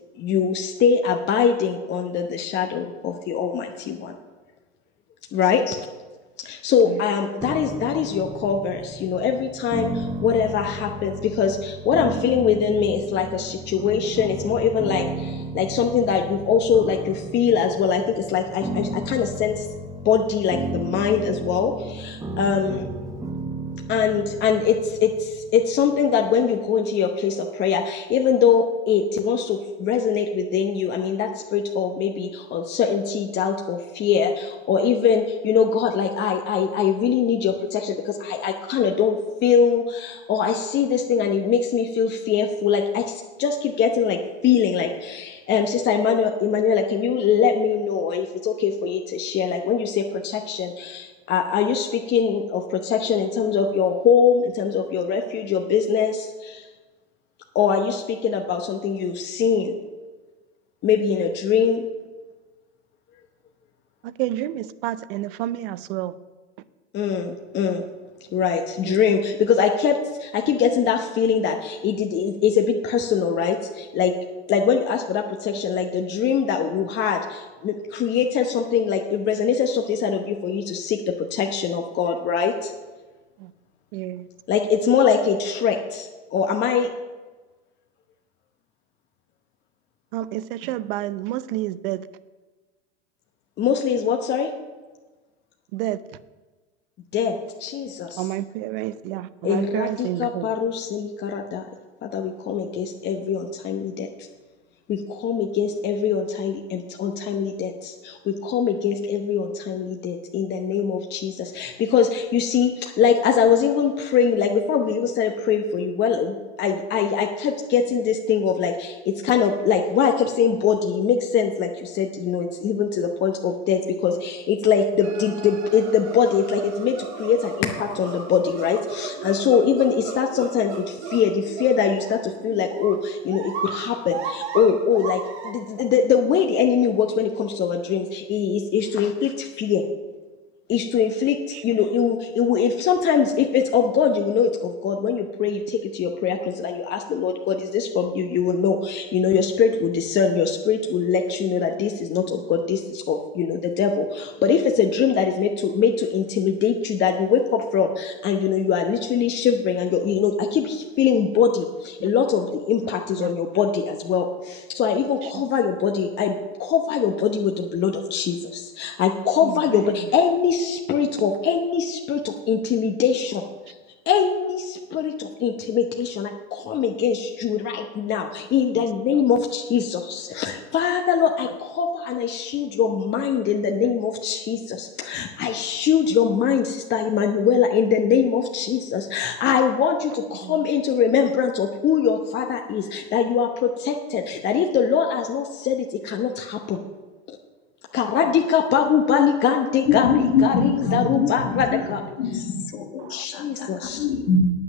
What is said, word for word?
you stay abiding under the shadow of the Almighty One. Right? So um, that is that is your core verse. You know, every time whatever happens, because what I'm feeling within me is like a situation. It's more even like like something that you also like you feel as well. I think it's like I I, I kind of sense body, like the mind as well. Um, and and it's it's it's something that when you go into your place of prayer, even though it wants to resonate within you, I mean that spirit of maybe uncertainty, doubt, or fear, or even, you know, God, like I I, I really need your protection because I, I kind of don't feel, or I see this thing and it makes me feel fearful. Like I just keep getting like feeling like, um, Sister Emmanuel, Emmanuel, like, can you let me know if it's okay for you to share? Like when you say protection, Uh, are you speaking of protection in terms of your home, in terms of your refuge, your business? Or are you speaking about something you've seen, maybe in a dream? Okay, dream is part in the family as well. Mm, mm, right, dream. Because I kept, I keep getting that feeling that it, it, it it's a bit personal, right? Like, like when you ask for that protection, like the dream that you had created something, like it resonated something inside of you for you to seek the protection of God, right? Yeah. Like it's more like a threat, or am I? Um, it's a threat, but mostly it's death. Mostly is what? Sorry. Death. Death. Jesus. On my parents, yeah. On my parents in Father, we come against every untimely death. We come against every untimely, untimely death. We come against every untimely death in the name of Jesus. Because you see, like as I was even praying, like before we even started praying for you, well, I, I, I kept getting this thing of like, it's kind of like why I kept saying body. It makes sense, like you said, you know, it's even to the point of death because it's like the the, the, it, the body, it's like it's made to create an impact on the body, right? And so even it starts sometimes with fear, the fear that you start to feel like, oh, you know, it could happen. Oh, oh, like the, the, the way the enemy works when it comes to our dreams is, is to inflict fear. Is to inflict, you know, it will, it will, if sometimes, if it's of God, you will know it's of God. When you pray, you take it to your prayer closet and you ask the Lord, God, is this from you? You will know, you know, your spirit will discern, your spirit will let you know that this is not of God, this is of, you know, the devil. But if it's a dream that is made to, made to intimidate you, that you wake up from and, you know, you are literally shivering and you're, you know, I keep feeling body, a lot of the impact is on your body as well. So I even cover your body, I cover your body with the blood of Jesus. I cover your body, any spirit of any spirit of intimidation, any spirit of intimidation, I come against you right now in the name of Jesus. Father, Lord, I cover and I shield your mind in the name of Jesus. I shield your mind, Sister Emanuela, in the name of Jesus. I want you to come into remembrance of who your Father is, that you are protected, that if the Lord has not said it, it cannot happen. Karadika baru balikante gari gari zaruba radaka. Jesus.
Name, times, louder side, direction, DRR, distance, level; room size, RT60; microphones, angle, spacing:
voice 1, 0.2-4.2 5.3-5.8 6.4-19.7 20.0-22.9 23.9-56.7 57.5-59.7 60.8-61.9 66.9-67.8 68.3-74.1 74.5-82.7 84.5-86.9 93.6-94.5 97.1-98.3 99.4-101.6 102.0-104.3 104.9-139.8 140.7-173.7 174.1-196.8 197.3-197.4 197.9-200.1 200.4-202.0 203.3-204.1, left 7 dB, 30° left, 3 dB, 0.9 m, -22 dB
sound 1, 7.4-26.4, right 2 dB, 10° right, 0.8 m, -34 dB
voice 2, 64.0-66.1 68.8-69.0 83.4-83.5 83.9-84.3 90.1-92.0 95.7-96.0 98.2-100.5 141.5-141.7 162.0-162.1 163.2-163.3 165.3-165.4 169.4-169.9 178.7-178.8 179.1-179.2 183.8-183.9 186.5-186.6 190.4-190.6 203.0-203.3, right 14 dB, 55° right, 16 dB, 0.7 m, -30 dB
sound 2, 125.0-135.8, right 5 dB, 70° right, 1.8 m, -35 dB
voice 3, 199.8-201.9 202.2-204.5, left 5 dB, 65° left, 5 dB, 1.6 m, -23 dB
9.7 x 7.9 x 6.3 m, 1.3 s
hypercardioid pair, 90°, 33 cm